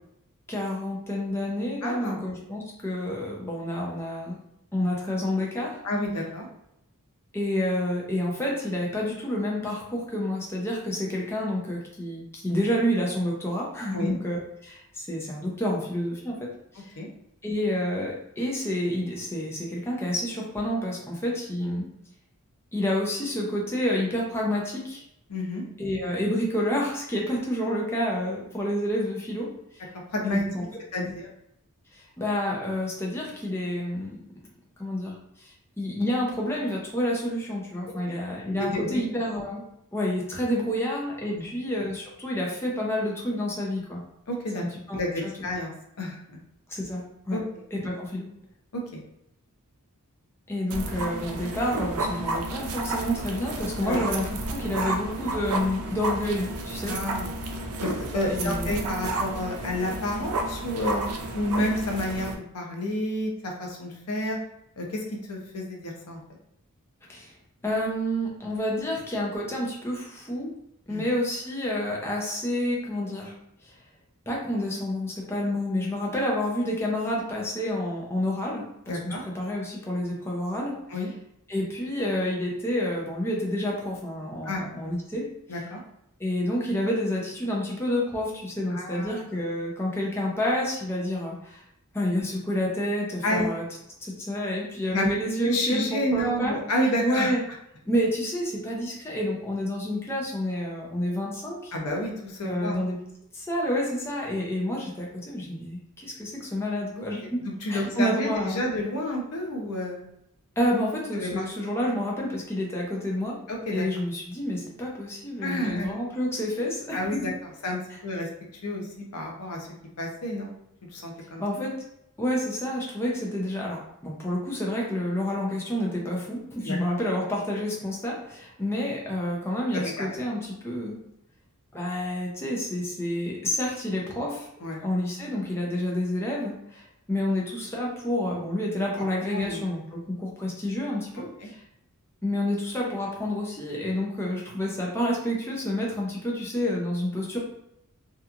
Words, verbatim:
Quarantaine d'années là, Ah! donc heu, je pense que bon, on a on a on a treize ans d'écart Ah oui, d'accord. et heu et en fait, il avait pas du tout le même parcours que moi. C'est-à-dire que c'est quelqu'un donc heu, qui qui déjà lui, il a son doctorat, Oui. donc heu, c'est c'est un docteur en philosophie, en fait OK. et heu et c'est il c'est c'est quelqu'un qui est assez surprenant parce qu'en fait, il, mmh, il a aussi ce côté, heu, hyper pragmatique Mmh mh. et heu et bricoleur, ce qui est pas toujours le cas, heu, pour les élèves de philo D'accord, et donc en pragmatique, fait c'est-à-dire? bah, heu, c'est-à-dire qu'il est, mmh, comment dire? Il il y a un problème, il va trouver la solution, tu vois? Enfin, OK. il a il a Il un côté débrouille? hyper, heu ouais, il est très débrouillard et Mmh. puis, heu, surtout, il a fait pas mal de trucs dans sa vie, quoi. OK, C'est un petit d'accord, peu un il a de touche à tout. l'expérience. C'est ça, ouais OK. et pas qu'en philo. OK. Et donc heu, bon, au départ, heu, on s'entendait pas forcément très bien parce que moi, j'avais l'impression qu'il avait beaucoup de, mmh, d'orgueil, tu sais? Ah! Heu, Et d'orgueil par rapport, heu, à l'apparence ou heu, ou même sa manière de parler, sa façon de faire? Heu, qu'est-ce qui te faisait dire ça, en fait? Hem, on va dire qu'il y a un côté un petit peu foufou, Mmh. mais aussi, heu, assez, comment dire? Pas condescendant, c'est pas le mot, mais je me rappelle avoir vu des camarades passer en en oral, parce qu'on se D'accord. préparait aussi pour les épreuves orales Oui. et puis, heu, il était, heu, bon, lui était déjà prof, hein, Ah! en en lycée D'accord. et donc il avait des attitudes un petit peu de prof, tu sais? Donc c'est-à-dire Ah! que quand quelqu'un passe, il va dire, heu enfin, il va secouer la tête, faire, Aïe! heu: «t t t t» et puis, heu, Un lever les yeux au ciel, sujet pourquoi pas. énorme. Ah oui, d'accord. Ouais, mais tu sais, c'est pas discret et donc on est dans une classe, on est, heu, on est Ah vingt-cinq, bah oui, tout se heu, voit. dans des petites salles, ouais, c'est ça et et moi, j'étais à côté, je me dis: «Mais qu'est-ce que c'est que ce malade, quoi?» OK, donc tu On a l'observais droit à déjà de loin un peu ou heu? Ah bah, en fait, Tu heu, avais ce ce remarqué? jour-là, je m'en rappelle parce qu'il était à côté de moi OK, et je d'accord. me suis dit: «Mais c'est pas possible, il donne vraiment plus haut que ses fesses». Ah oui, d'accord, c'est un petit peu irrespectueux aussi par rapport à ceux qui passaient, non? Tu le sentais comme Bah, en ça? fait, ouais, c'est ça, je trouvais que c'était déjà alors, bon, pour le coup, c'est vrai que le l'oral en question n'était pas fou. Je me D'accord. rappelle avoir partagé ce constat, mais heu, quand même, il y a ce côté un petit peu, bah, tu sais, c'est c'est certes, il est prof Ouais. en lycée, donc il a déjà des élèves, mais on est tous là pour, heu bon, lui était là Pour pour apprendre. l'agrégation, donc le concours prestigieux un petit peu, OK. mais on est tous là pour apprendre aussi et donc heu, je trouvais ça pas respectueux de se mettre un petit peu, tu sais, heu, dans une posture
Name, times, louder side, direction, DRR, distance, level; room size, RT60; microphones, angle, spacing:
voice 1, 0.5-4.4 4.7-5.8 7.3-17.0 17.4-21.8 22.7-25.0 25.8-29.9 30.3-30.6 30.9-31.1 31.9-34.1 34.8-39.6 39.9-44.0 44.6-45.3 46.7-47.4 47.7-48.3 50.5-57.0 58.3-58.7 67.1-67.3 67.6-70.5 70.9-73.3 74.3-80.8 81.5-85.3 86.2-91.6 91.9-93.6 94.0-96.6 97.0-97.4 97.9-101.7 102.4-103.0 103.3-107.4 107.7-108.6 110.6-113.4 113.7-117.2 121.4-121.8 122.2-130.9 131.7-134.5 134.8-141.6 142.2-147.4, left 1 dB, 10° left, -3 dB, 0.5 m, -29 dB
voice 2, 1.8-2.2 5.8-6.5 13.9-14.1 17.0-17.1 25.3-25.6 30.1-30.4 30.9-31.3 38.0-38.1 38.6-39.0 41.3-41.4 44.3-44.6 44.9-45.7 46.0-46.4 47.3-47.4 48.7-49.0 53.8-54.0 56.9-57.3 57.8-61.0 61.3-64.4 64.8-66.2 70.9-71.1 78.9-79.2 80.9-81.1 84.4-84.6 85.5-85.8 88.7-89.2 93.2-93.5 94.9-95.1 95.5-97.3 101.7-102.8 107.2-110.1 111.1-111.4 113.5-113.9 115.4-115.9 116.9-117.3 117.6-118.3 118.6-119.7 120.0-120.6 120.9-121.4 126.6-126.8 129.7-130.2 134.6-134.8 138.9-139.0 139.3-139.6 141.2-141.5, left 1 dB, 80° left, 0 dB, 0.6 m, -30 dB
sound 1, 50.7-62.4, right 2 dB, 75° right, 0.4 m, -31 dB
2.8 x 2.4 x 2.4 m, 0.80 s
head